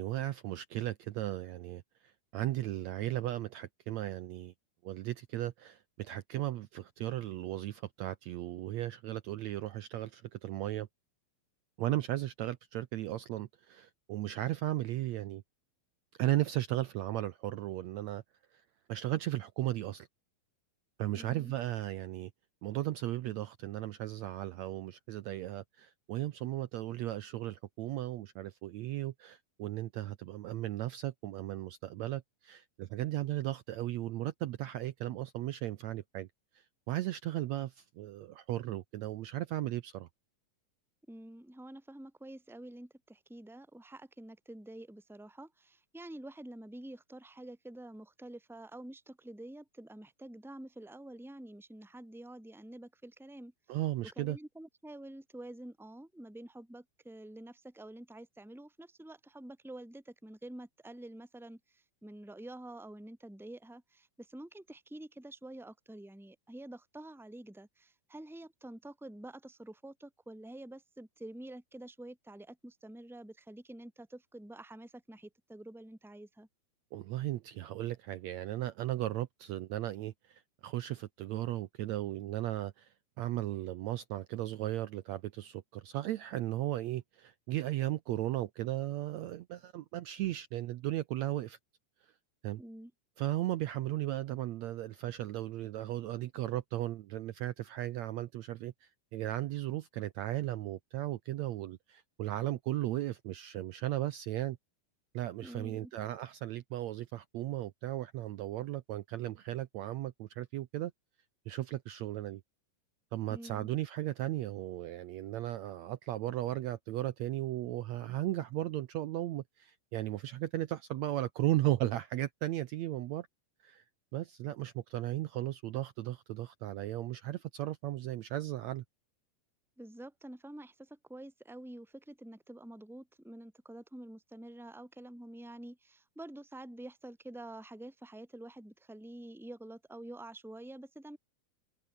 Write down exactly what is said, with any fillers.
واقع في مشكلة كده يعني عندي العيلة بقى متحكمة يعني والدتي كده متحكمة في اختيار الوظيفة بتاعتي، وهي شغّالة تقول لي روح اشتغل في شركة المَيّة، وأنا مش عايز أشتغل في الشركة دي أصلًا، ومش عارف أعمل إيه يعني. أنا نِفْسي أشتغل في العمل الحُر، وإن أنا ما اشتغلش في الحكومة دي أصلًا، فمش عارف اهم. بقى يعني الموضوع ده مسبب لي ضغط، إن أنا مش عايز أزعّلها ومش عايز أضايقها، وهي مصممة تقول لي بقى الشغل الحكومة ومش عارف وإيه، وإن أنت هتبقى مأمِّن نَفْسك ومأمِّن مستقبلك. الحاجات دي عاملة لي ضغط أوي، والمرتب بتاعها أي كلام أصلًا مش هينفعني بحاجة، وعايز أشتغل بقى في حُر وكده، ومش عارف أعمل إيه بصراحة. إمم، هو أنا فاهمة كويس أوي اللي أنت بتحكيه ده، وحقك إنك تتضايق بصراحة، يعني الواحد لمّا بييجي يختار حاجة كده مختلفة أو مش تقليدية بتبقى محتاج دعم في الأول يعني، مش إن حد يقعد يأنِّبك في الكلام، آه، مش وكمان كده؟ أنت بتحاول توازن آه، ما بين حُبك لنَفْسك أو اللي أنت عايز تعمله، وفي نَفْس الوقت حُبك لوالدتك من غير ما تقلِّل مثلًا من رأيها أو إن أنت تضايقها، بس ممكن تحكي لي كده شوية أكتر، يعني هي ضغطها عليك ده هل هي بتنتقد بقى تصرفاتك والّا هي بس بترمي لك كده شوية تعليقات مستمرة بتخلّيك إن أنت تفقد بقى حماسك ناحية التجربة اللي أنت عايزها؟ والله أنتِ هاقول لِك حاجة، يعني أنا أنا جرّبت إن أنا إيه، أخُش في التجارة وكده، وإن أنا أعمل مصنع كده صغير لتعبئة السُكّر، صحيح إن هو إيه، جِه أيام كورونا وكده ما ما مشيش، لإن الدنيا كلّها وقفت، فاهم؟ إمم، فهُم بيحمّلوني بقى طبعًا ده ده الفشل ده، ويقولوا لي ده أهو أديك جرّبت أهو ن نفعت في حاجة، عملت مش عارف إيه، يا جدعان دي ظروف كانت عالم وبتاع وكده وال والعالم كلّه وقف مش مش أنا بس يعني. لأ مش فاهمين، إمم، أنت أ أحسن ليك بقى وظيفة حكومة وبتاع، وإحنا هندوّر لك وهنكلم خالك وعمك ومش عارف إيه وكده، يشوف لك الشغلانة دي. طب ما إمم، تساعدوني في حاجة تانية، ويعني إن أنا أ أطلع برّه وأرجع التجارة تاني وه هانجح برضه إن شاء الله وم يعني ما فيش حاجة تانية تحصل بقى ولا كورونا ولا حاجات تانية تيجي من برّه، بس لأ مش مقتنعين خلاص وضغط، ضغط، ضغط عليّا ومش عارف أتصرّف معاهم إزاي، مش عايز أزعّلها. بالضبط أنا فاهمة إحساسك كويس أوي، وفكرة إنك تبقى مضغوط من انتقاداتهم المستمرة أو كلامهم يعني، برضه ساعات بيحصل كده حاجات في حياة الواحد بتخلّيه يغلط أو يُقع شوية، بس ده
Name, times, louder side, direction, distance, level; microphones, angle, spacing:
voice 1, 0.0-4.5 4.8-10.9 11.8-15.4 16.2-18.2 18.5-18.6 18.9-20.1 21.0-22.3 22.6-36.3 36.5-40.1 53.7-54.4 76.9-91.6 92.4-92.6 93.2-104.6 105.1-110.9 111.5-112.4 113.1-123.3 123.6-123.8 124.1-128.8, right 14 dB, 75° right, 1.6 m, -36 dB
voice 2, 21.1-21.5 41.1-53.5 54.2-76.5 92.6-92.9 105.4-105.9 113.3-113.7 129.8-141.2, right 1 dB, ahead, 4.8 m, -48 dB
omnidirectional pair, 4.0 m